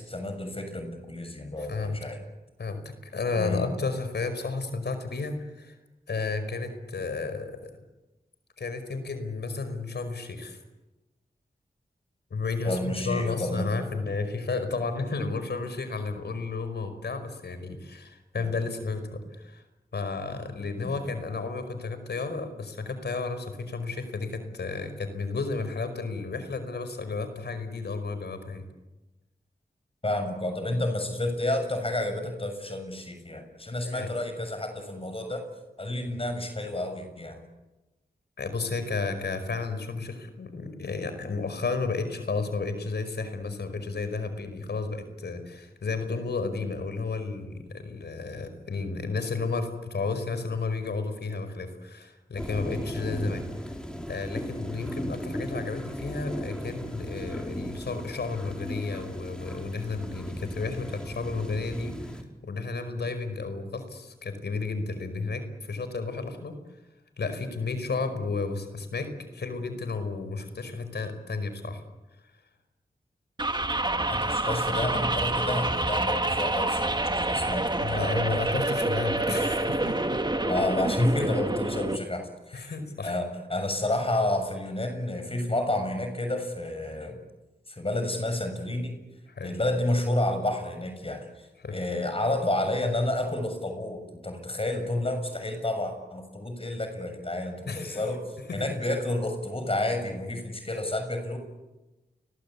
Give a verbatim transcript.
استمدوا الفكرة من الكوليزيوم بقى ولا مش عارف. فهمتك فهمتك انا انا اكتر سفرية بصراحة استمتعت بيها آه كانت آه كانت يمكن مثلا شرم الشيخ. بما اني بس شرم كنت بره الشيخ مصر، انا عارف طب. ان في فرق طبعا بين اللي بيقول شرم الشيخ على اللي بيقول روما وبتاع، بس يعني فاهم ده اللي سافرت بقى. ف لان هو كان انا عمري كنت راكب طياره، بس ركبت طياره وانا مسافرين شرم الشيخ، فدي كانت كانت من جزء من حلاوه الرحله ان انا بس جربت حاجه جديده اول مره اجربها يعني. فاهمك اه. طب انت لما سافرت ايه اكتر حاجة عجبتك طيب في شرم الشيخ يعني؟ عشان انا سمعت رأي كذا حد في الموضوع ده قال لي انها مش حلوة قوي يعني. بص هي ك... كفعلا شرم الشيخ يعني مؤخرا ما بقتش خلاص، ما بقتش زي الساحل مثلا، ما بقتش زي دهب يعني، خلاص بقت زي ما تقول موضة قديمة، أو اللي هو ال... ال... ال... الناس اللي هم بتوع روسيا مثلا هم اللي بيجوا يقعدوا فيها وخلافه، لكن ما بقتش زي زمان. آه، لكن يمكن من أكتر الحاجات اللي عجبتني فيها آه، كان آه، الصعب- الشعب المرجانية، و- و- وإن إحنا يعني كانت الرحلة بتاعت الشعب المرجانية دي، وإن إحنا نعمل دايفنج أو غطس كانت جميلة جدا، لأن هناك في شاطئ البحر الأحمر لا في كمية شعب و- وأسماك حلوة جدا وما شفتهاش في حتة تانية بصراحة. انا بس بس دهب، انا رحت دهب ودهب برضه فيها شوية تشوف اسماك وبتاع أنا ما قدرتش أقول. اه. ما عشان كده ما قلت شرم الشيخ احسن. صح. آه انا الصراحة في اليونان في في مطعم هناك كده في في بلد اسمها سانتوريني. حلو. البلد دي مشهورة على البحر هناك يعني. حلو. آه عرضوا عليا ان انا اكل اخطبوط. انت متخيل؟ قلت لهم لا مستحيل طبعا، انا اخطبوط ايه اللي اكله يا جدعان؟ انتوا بتهزروا. هناك بياكلوا الاخطبوط عادي مفيش مشكلة وساعات بياكلوه.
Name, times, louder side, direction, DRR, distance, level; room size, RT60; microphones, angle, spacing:
voice 1, 0.0-2.2 3.4-3.7 12.6-13.7 18.4-18.5 20.8-20.9 30.0-35.4 35.8-37.4 73.8-78.4 80.4-82.7 83.0-87.2 87.7-89.0 89.4-101.4, left 1 dB, 35° left, 6 dB, 6.8 m, -30 dB
voice 2, 1.6-2.1 2.6-5.7 6.1-7.6 8.6-10.6 12.3-12.8 13.0-19.6 19.9-28.6 33.8-34.1 38.4-53.7 54.1-66.6 67.2-71.8 77.8-80.2 82.5-83.1 89.3-89.6 91.6-91.8 97.7-98.0 98.5-98.7, left 4 dB, 85° left, 9 dB, 5.1 m, -32 dB
sound 1, 52.4-62.2, equal, 5° left, 5.2 m, -37 dB
sound 2, 73.4-82.0, right 2 dB, 25° right, 2.2 m, -27 dB
30.0 x 23.0 x 8.6 m, 1.1 s
wide cardioid pair, 60°, 17 cm